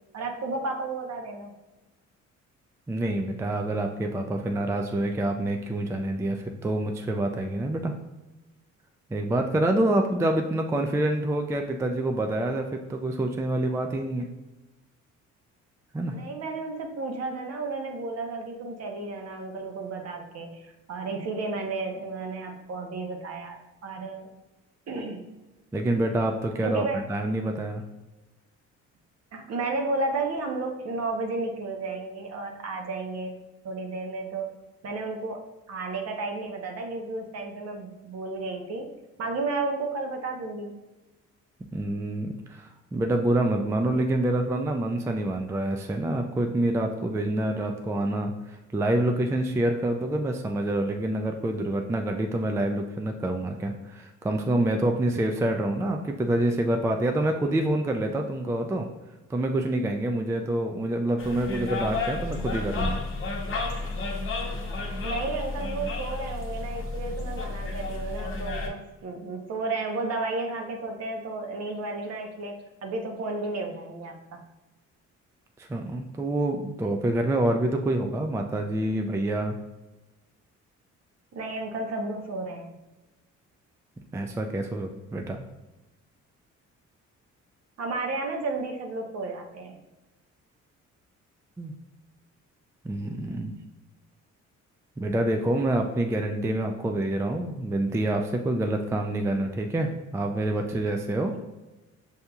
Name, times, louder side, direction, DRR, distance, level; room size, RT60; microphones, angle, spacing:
voice 1, 0.1-1.5 16.1-24.3 24.9-25.3 26.6-27.1 29.3-33.4 33.6-34.5 34.8-38.9 39.2-40.7 65.0-74.4 81.3-82.8 87.8-89.8, right 3 dB, 55° right, 2 dB, 0.9 m, -32 dB
voice 2, 2.9-7.9 9.1-14.3 15.9-16.2 25.7-26.8 27.1-27.8 41.7-58.9 59.3-63.1 75.6-79.6 84.1-85.5 91.6-91.7 92.8-93.5 95.0-101.3, right 1 dB, 10° right, 4 dB, 0.3 m, -27 dB
sound 1, 61.2-68.7, left 3 dB, 40° left, 0.9 m, -32 dB
6.5 x 2.7 x 2.3 m, 1.1 s
cardioid pair, 90°, 30 cm